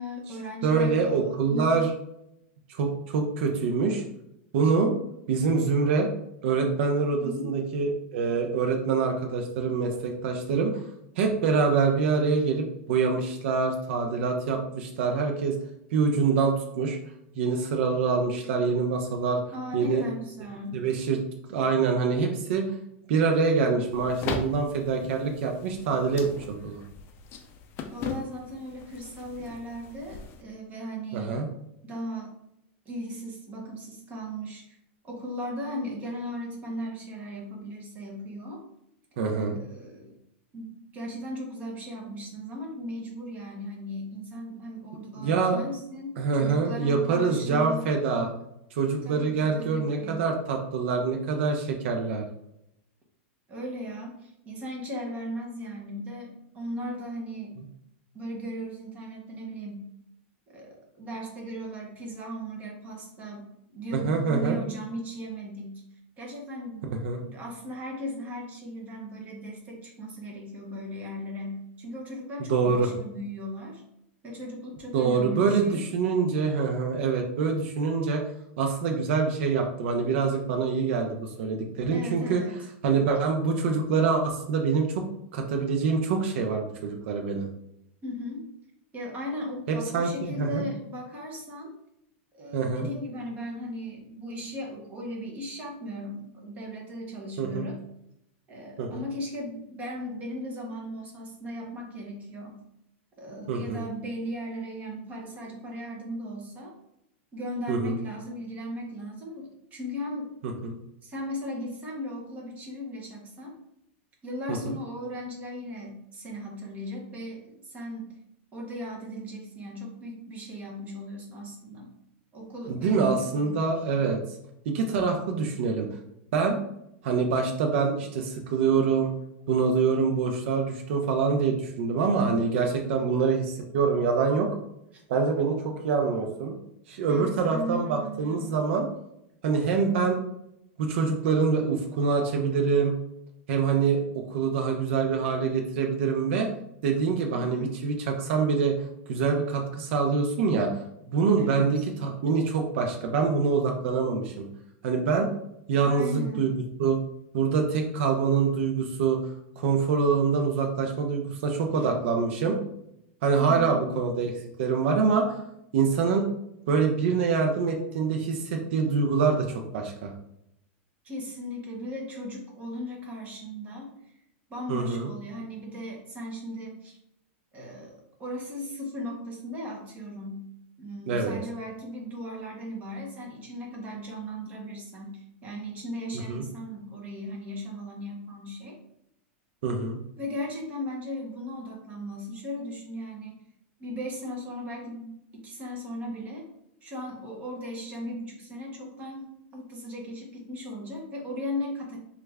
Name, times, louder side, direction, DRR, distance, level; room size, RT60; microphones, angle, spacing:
voice 1, 0.0-1.8 7.0-7.5 19.5-20.8 27.9-31.4 31.8-32.3 32.9-34.8 35.0-38.6 39.6-40.2 40.5-47.9 49.0-50.3 51.5-51.7 53.5-57.6 58.1-59.9 60.5-65.8 66.2-66.9 67.2-73.8 74.2-75.8 81.9-82.6 88.0-88.5 88.9-91.7 92.3-97.8 98.5-102.6 103.2-106.7 107.3-110.3 111.0-113.5 114.2-118.1 118.5-121.9 122.3-124.1 132.9-133.3 137.1-138.6 147.3-147.7 151.4-151.7 155.8-156.5 161.8-161.9 163.4-163.7 171.0-173.9 174.5-177.0 177.5-180.5 180.8-188.8 190.2-193.4 193.8-196.5 196.8-202.0, equal, 20° right, 0 dB, 0.8 m, -37 dB
voice 2, 0.6-1.9 2.7-4.0 4.5-4.9 5.3-6.1 6.4-10.7 11.2-15.5 15.9-17.0 17.4-19.4 19.7-20.0 20.7-21.2 21.5-22.7 23.1-26.8 31.1-31.5 39.2-39.6 45.2-45.6 46.2-48.3 48.7-52.3 63.9-64.6 66.8-67.2 72.5-72.9 74.9-78.2 78.6-82.4 82.8-85.0 85.3-87.5 89.7-90.6 92.5-92.9 97.4-97.6 98.8-99.0 103.5-103.8 107.7-108.0 110.4-110.7 114.5-114.8 122.7-124.2 124.7-125.9 126.3-126.6 127.0-129.1 129.5-134.5 135.1-136.6 136.9-138.8 139.4-140.2 140.8-142.9 143.5-146.5 146.8-148.7 149.1-150.8 151.1-154.5 154.8-155.3 155.7-156.5 156.8-157.0 157.3-159.2 159.6-162.6 163.2-164.3 164.6-165.4 165.7-166.3 166.7-170.1 174.7-175.1 181.1-181.4 186.3-186.4 189.6-190.0, right 5 dB, 65° right, 2 dB, 0.5 m, -25 dB
sound 1, 23.9-30.4, left 6 dB, 30° left, 0.4 m, -39 dB
3.2 x 2.4 x 3.3 m, 0.79 s
supercardioid pair, 150°, 7 cm